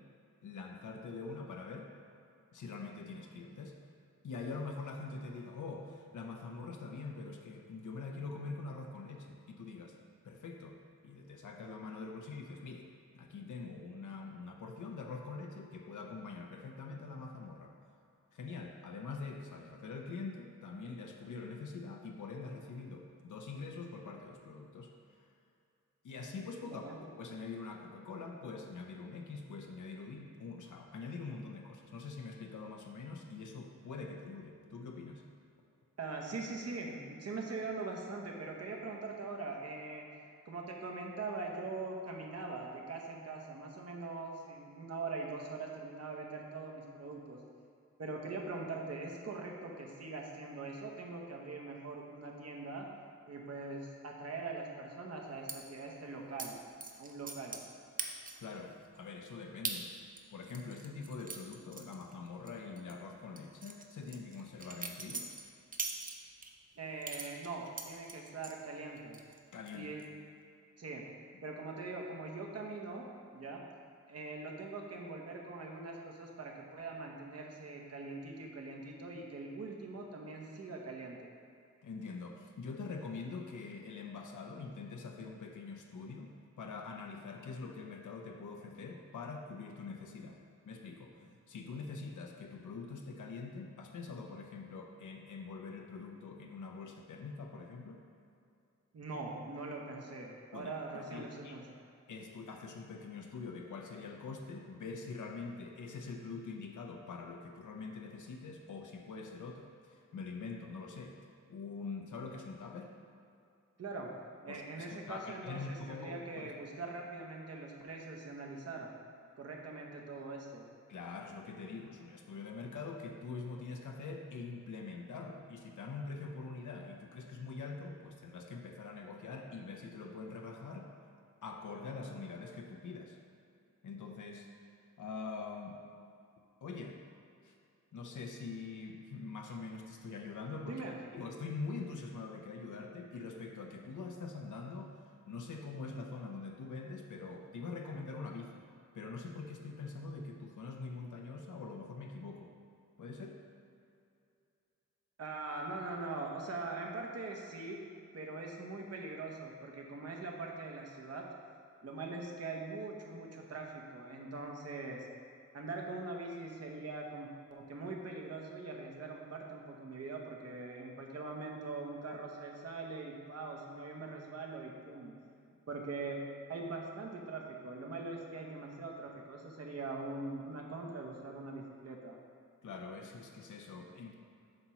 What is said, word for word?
lanzarte de una para ver si realmente tienes clientes. Y ahí a lo mejor la gente te diga, oh, la mazamorra está bien, pero es que yo me la quiero comer con arroz con leche. Y tú digas, perfecto. Y te sacas la mano del bolsillo y dices, mire, aquí tengo una, una porción de arroz con leche que puede acompañar perfectamente a la mazamorra. Genial. Además de satisfacer al cliente, también le has cubierto la necesidad y por ende has recibido dos ingresos por parte de los productos. Y así, pues poco a poco, puedes añadir una Coca-Cola, puedes añadir un X, puedes añadir un, o sea, añadir un montón de cosas. No sé si me he explicado más o menos y eso puede que te ayude. ¿Tú qué opinas? Uh, sí, sí, sí, sí me estoy ayudando bastante, pero quería preguntarte ahora, eh, como te comentaba, yo caminaba de casa en casa, más o menos en una hora y dos horas terminaba de vender todos mis productos. Pero quería preguntarte, ¿es correcto que siga haciendo eso? ¿Tengo que abrir mejor una tienda y pues atraer a las personas a, esta, a este local, a un local? Claro, a ver, eso depende. Por ejemplo, este tipo de producto, la mazamorra y el arroz con leche, ¿se tienen que conservar en frío? Eh, no, tienen que estar calientes. Caliente. Sí, pero como te digo, como yo camino, ya, Eh, lo tengo que envolver con algunas cosas para que pueda mantenerse calientito y calientito y que el último también siga caliente. Entiendo. Yo te recomiendo que el envasado intentes hacer un pequeño estudio para analizar qué es lo que el mercado te puede ofrecer para cubrir tu necesidad. Me explico. Si tú necesitas que tu producto esté caliente, ¿has pensado, por ejemplo, en envolver el producto en una bolsa térmica, por ejemplo? No, no lo pensé. Ahora recién lo sé. Haces un pequeño estudio de cuál sería el coste, ver si realmente ese es el producto indicado para lo que tú realmente necesites o si puede ser otro. Me lo invento, no lo sé. Un, ¿sabes lo que es un tupper? Claro, pues, en ese caso entonces tendría que buscar rápidamente los precios y analizar correctamente todo esto. Claro, es lo que te digo, es un estudio de mercado que tú mismo tienes que hacer e implementar. Y si te dan un precio por unidad y tú crees que es muy alto, pues tendrás que empezar a negociar y ver si te lo pueden rebajar acorde a las unidades que tú pidas. Entonces, uh, oye, no sé si más o menos te estoy ayudando, porque digo, estoy muy entusiasmado de querer ayudarte y respecto a que tú estás andando, no sé cómo es la zona donde tú vendes, pero te iba a recomendar una bici, pero no sé por qué estoy pensando de que tu zona es muy montañosa o a lo mejor me equivoco. ¿Puede ser? Ah, uh, no, no, no, o sea, en parte sí, pero es muy peligroso porque como es la parte de la ciudad, lo malo es que hay mucho, mucho tráfico, entonces andar con una bici sería como que muy peligroso y arriesgar un parte un poco mi vida porque en cualquier momento un carro se sale y pa, o si no yo me resbalo y pum, porque hay bastante tráfico, lo malo es que hay demasiado tráfico, eso sería un, una contra de usar una bicicleta. Claro, es, es que es eso.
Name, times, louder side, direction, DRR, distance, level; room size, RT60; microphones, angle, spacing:
voice 1, 0.4-1.9 2.5-3.8 4.2-10.0 10.2-17.7 18.3-25.3 26.0-35.2 58.4-59.9 60.3-65.3 69.5-69.9 81.8-90.4 90.6-98.0 100.5-101.6 102.1-111.2 111.5-112.9 114.5-116.5 120.9-130.9 131.4-133.2 133.8-134.5 135.0-135.8 136.6-137.0 137.4-137.5 137.9-148.7 148.9-152.5 153.0-153.4 182.6-184.1, left 4 dB, 90° left, 2 dB, 0.6 m, -44 dB
voice 2, 26.7-27.0 36.0-40.1 40.5-47.4 48.0-52.9 53.3-56.6 57.0-57.6 66.8-69.2 69.7-70.0 70.8-71.0 71.4-73.1 73.3-73.6 74.1-81.3 98.9-101.6 113.8-114.1 114.4-118.9 119.4-120.7 140.6-140.9 155.2-157.8 158.1-161.3 161.8-165.1 165.5-175.1 175.7-176.2 176.5-182.2, right 3 dB, 55° right, 0 dB, 0.9 m, -42 dB
sound 1, 55.5-55.6 56.4-56.5 56.8-57.7 58.0-58.5 58.9-59.0 59.6-59.8 60.2-62.5 62.8-62.9 63.4-66.5 67.0-68.6 69.0-69.4 69.7-70.0, right 4 dB, 30° right, 0.5 m, -41 dB
7.9 x 3.0 x 5.7 m, 2.5 s
wide cardioid pair, 145°, 30 cm